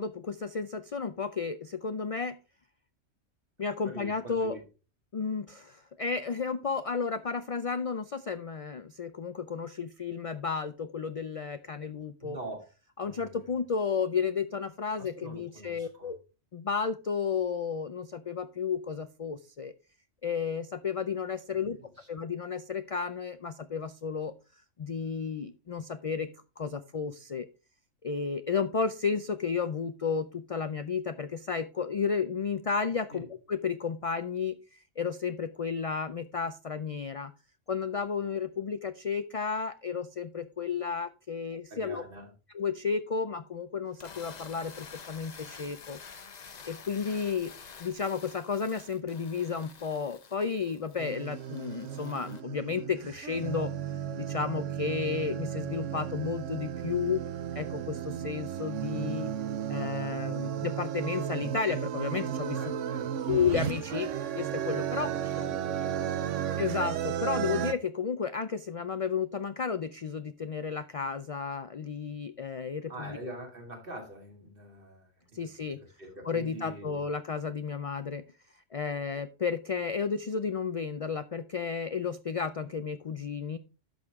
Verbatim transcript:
Dopo questa sensazione un po' che secondo me mi ha Arrivi accompagnato quasi mhmm, è è un po' allora parafrasando, non so se m se comunque conosci il film Balto, quello del cane lupo. No, A un certo mhmm, punto viene detta una frase questo che non lo dice: conosco. "Balto non sapeva più cosa fosse, ehm, sapeva di non essere lupo, sapeva di non essere cane, ma sapeva solo di non sapere c cosa fosse". Ehm, ed è un po' il senso che io ho avuto tutta la mia vita, perché sai co ire in Italia Sì. comunque per i compagni ero sempre quella metà straniera. Quando andavo in Repubblica Ceca ero sempre quella che sì avevo Italiana? sangue ceco, ma comunque non sapeva parlare perfettamente ceco. E quindi diciamo questa cosa mi ha sempre divisa un po'. Poi vabbè la mhmm, insomma, ovviamente crescendo diciamo che mi si è sviluppato molto di più, ecco, questo senso di ehm, di appartenenza all'Italia, perché ovviamente c'ho vissuto gli amici, questo e quello, però esatto, però devo dire che comunque anche se mia mamma è venuta a mancare ho deciso di tenere la casa lì, ehm, in Ah, Repubblica hai a hai una casa in in Sì, sì, Repubblica Ceca, ho quindi ereditato la casa di mia madre, ehm, perché e ho deciso di non venderla perché e l'ho spiegato anche ai miei cugini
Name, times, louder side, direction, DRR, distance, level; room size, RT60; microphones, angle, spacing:
voice 1, 0.0-2.4 3.6-4.6 5.1-12.4 13.0-16.2 16.5-19.7 20.2-21.8 22.1-24.3 24.8-26.3 26.6-27.5 28.0-37.3 37.7-42.0 42.5-46.0 46.7-47.5 47.8-57.2 57.5-59.3 59.7-62.7 63.3-64.1 64.3-65.1 66.6-73.2 75.3-75.8 76.2-78.2 78.7-83.6, left 5 dB, 65° left, 11 dB, 0.3 m, -32 dB
voice 2, 3.8-4.6 12.2-12.7 13.0-13.5 15.0-16.1 21.5-22.1 33.1-33.3 41.7-42.3 62.5-63.3 63.9-64.0 65.0-66.2 72.9-77.1, right 1 dB, 45° right, 2 dB, 2.6 m, -44 dB
sound 1, 43.9-52.4, left 6 dB, 40° left, 0.8 m, -49 dB
sound 2, 51.0-67.7, right 9 dB, 75° right, 1.0 m, -34 dB
11.5 x 6.6 x 3.6 m, 0.32 s
omnidirectional pair, 1.3 m